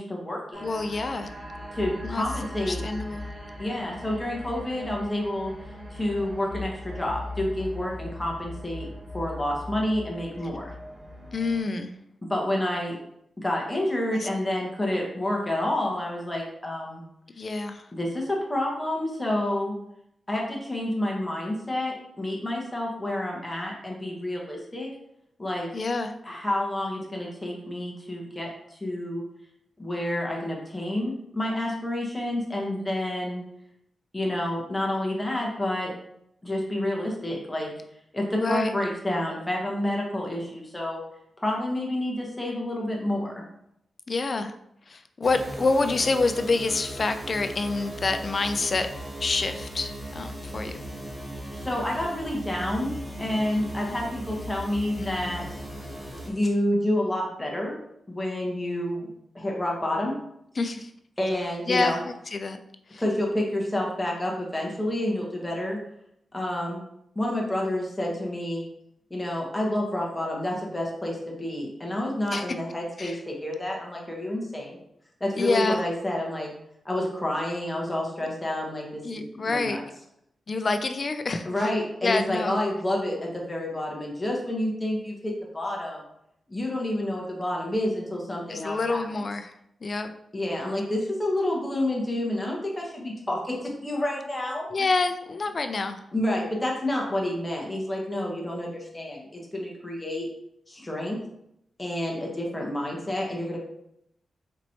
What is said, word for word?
to working Well, yeah. to That's compensate. understandable. Yeah, so during COVID, I was able to work an extra job, do gig work and compensate for lost money and make more. Mm. But when I got injured That's and then couldn't work at all, I was like, um, Yeah. this is a problem. So I have to change my mindset, meet myself where I'm at, and be realistic. Like Yeah. how long it's going to take me to get to where I can obtain my aspirations. And then, you know, not only that, but just be realistic. Like if the car Right. breaks down, if I have a medical issue, so probably maybe need to save a little bit more. Yeah. What what would you say was the biggest factor in that mindset shift um, for you? So I got really down, and I've had people tell me that you do a lot better when you hit rock bottom, and you Yeah, I know, can see that. because you'll pick yourself back up eventually, and you'll do better. Um, one of my brothers said to me, you know, I love rock bottom. That's the best place to be. And I was not in the headspace to hear that. I'm like, are you insane? That's really what Yeah. I said. I'm like, I was crying. I was all stressed out. I'm like, this, Y you're right. nuts. You like it here? Right, and Yeah, he's like, "Oh, no. I love it at the very bottom, and just when you think you've hit the bottom, you don't even know what the bottom is until something Just a else little happens." more. Yep. Yeah, I'm like, "This is a little gloom and doom, and I don't think I should be talking to you right now." Yeah, not right now. Right, but that's not what he meant. He's like, "No, you don't understand. It's gonna create strength and a different mindset, and you're gonna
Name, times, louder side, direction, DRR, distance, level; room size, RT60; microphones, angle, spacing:
voice 1, 0.0-0.6 1.7-2.8 3.6-5.5 5.9-8.9 9.1-10.7 12.2-12.9 13.4-17.0 17.9-19.8 20.3-24.9 25.4-25.7 26.2-29.2 29.8-33.4 34.1-35.9 36.4-37.7 38.1-41.0 41.4-43.4 51.5-55.5 56.3-57.8 58.1-59.1 59.3-60.2 61.2-62.0 63.0-65.8 66.3-66.8 67.1-68.6 69.1-74.8 75.2-76.5 76.8-79.8 81.4-86.0 86.5-89.0 90.3-94.7 96.1-100.3 100.7-101.2 101.8-103.6, left 1 dB, 15° left, -2 dB, 1.0 m, -29 dB
sound 1, 0.5-11.6, left 1 dB, 45° right, 1.3 m, -39 dB
voice 2, 0.6-1.4 2.0-2.2 2.7-3.2 11.3-11.9 14.1-14.3 17.4-17.9 25.7-26.1 38.4-38.7 44.1-44.5 44.9-48.9 49.2-50.8 55.0-55.4 60.6-60.9 61.7-62.0 62.3-62.6 62.9-63.0 72.3-72.4 73.0-73.2 75.4-75.8 79.0-79.8 80.5-81.5 82.0-82.6 88.5-89.6 89.8-90.1 94.7-96.0, left 3 dB, 45° left, 9 dB, 0.3 m, -27 dB
sound 2, 45.2-56.3, right 1 dB, 10° right, 0.9 m, -38 dB
4.2 x 3.0 x 2.8 m, 0.76 s
cardioid pair, 85°, 0 cm